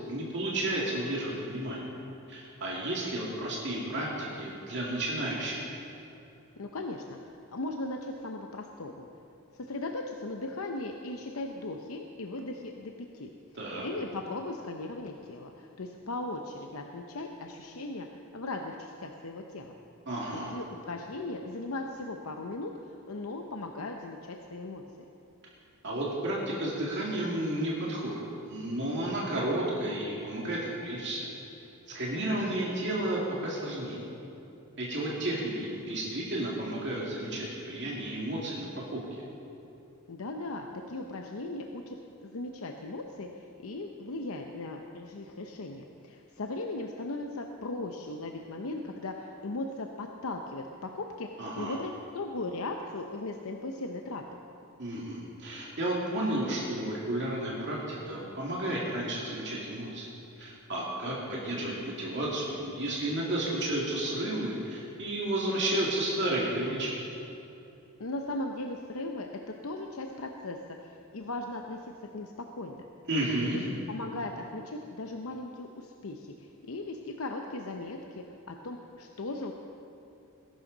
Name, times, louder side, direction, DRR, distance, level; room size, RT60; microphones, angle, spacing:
voice 1, 0.1-1.9 2.3-5.7 13.6-13.9 20.1-20.5 25.8-31.3 31.9-34.0 34.8-39.0 51.4-51.7 54.8-60.1 60.4-67.0 73.1-73.6, right 1 dB, 55° right, -4 dB, 2.2 m, -32 dB
voice 2, 6.6-9.1 9.5-13.3 13.8-19.7 20.5-24.8 40.1-42.0 42.2-54.2 68.0-72.9 73.4-73.6 73.9-79.5, left 2 dB, 80° left, 3 dB, 0.8 m, -38 dB
20.0 x 11.5 x 4.0 m, 2.9 s
head